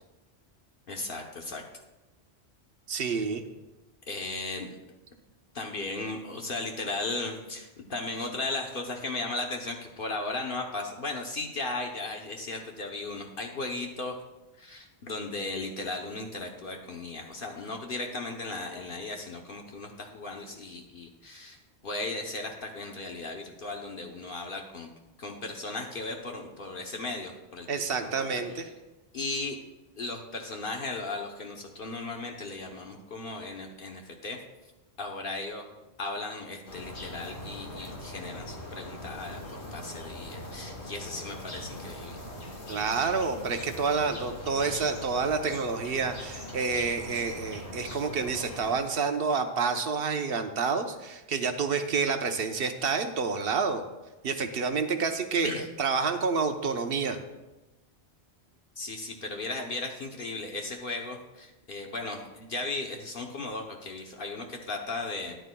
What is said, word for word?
Exacto, exacto. Sí, Eh, también, o sea, literal, también otra de las cosas que me llama la atención que por ahora no ha pasado, bueno, sí, ya, hay, ya, hay, es cierto, ya vi uno. Hay jueguitos donde literal uno interactúa con I A, o sea, no directamente en la, en la I A, sino como que uno está jugando y, y puede ser hasta que en realidad virtual donde uno habla con, con personas que ve por, por ese medio, por el teléfono. exactamente. Y los personajes a los que nosotros normalmente le llamamos como N- NFT, ahora ellos hablan este, literal y, y generan sus preguntas a- por base de I A. Y eso sí me parece increíble. Claro, pero es que toda la, to- toda esa, toda la tecnología eh, eh, eh, es como quien dice, está avanzando a pasos agigantados, que ya tú ves que la presencia está en todos lados. Y efectivamente casi que trabajan con autonomía. Sí, sí, pero vieras, vieras qué increíble. Ese juego, eh, bueno, ya vi, eh, son como dos los que he visto. Hay uno que trata de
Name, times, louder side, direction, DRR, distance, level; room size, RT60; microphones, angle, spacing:
voice 1, 0.9-1.6 2.9-3.2 4.1-4.8 5.5-14.2 14.6-24.9 25.2-27.7 28.0-28.6 29.1-29.6 30.0-34.4 35.0-42.2 43.0-43.1 44.6-44.8 55.4-55.7 58.8-65.4, left 2 dB, 55° left, 2 dB, 1.0 m, -36 dB
voice 2, 2.9-3.4 27.7-28.7 42.7-53.8 54.2-57.2, right 5 dB, 60° right, 7 dB, 1.0 m, -28 dB
sound 1, 36.7-48.7, left 1 dB, 90° left, 2.2 m, -41 dB
13.5 x 10.5 x 2.2 m, 1.1 s
omnidirectional pair, 1.1 m